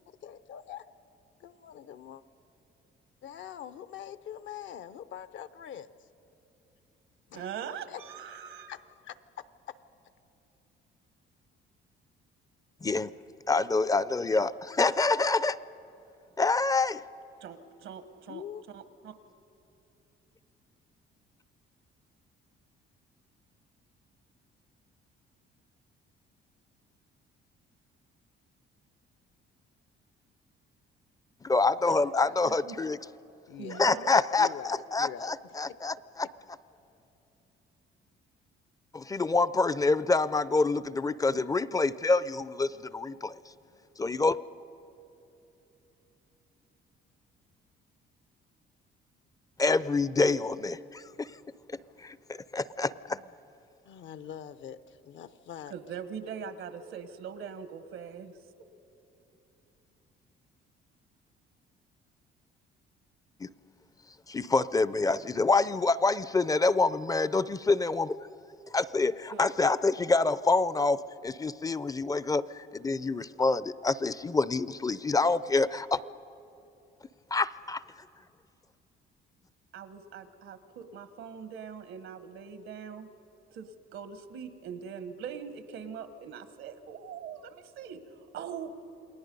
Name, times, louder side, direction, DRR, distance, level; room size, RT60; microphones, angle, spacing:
voice 1, 0.2-0.9 1.4-2.2 3.2-5.9 7.3-7.5 7.9-8.0 8.7-9.8 18.3-18.6 32.2-33.0 33.5-33.8 34.1-35.3 35.7-35.8 53.9-55.7, left 10 dB, 70° left, 14 dB, 0.7 m, -44 dB
voice 2, 7.3-8.7 17.4-18.4 18.7-19.1 31.9-32.1 32.4-32.8 33.6-34.1 55.7-58.3 58.6-58.7 69.3-69.5 79.7-83.1 83.5-88.8, right 7 dB, 80° right, 11 dB, 1.3 m, -42 dB
voice 3, 13.5-15.6 16.4-17.0 31.4-33.0 33.8-36.3 38.9-43.4 44.0-44.4 49.6-51.3 52.0-52.2 52.5-53.2 63.4-63.5 64.3-68.1 68.7-76.0 77.3-77.8, left 3 dB, 15° left, 17 dB, 0.4 m, -27 dB
28.5 x 20.0 x 5.4 m, 2.9 s
cardioid pair, 105°, 20 cm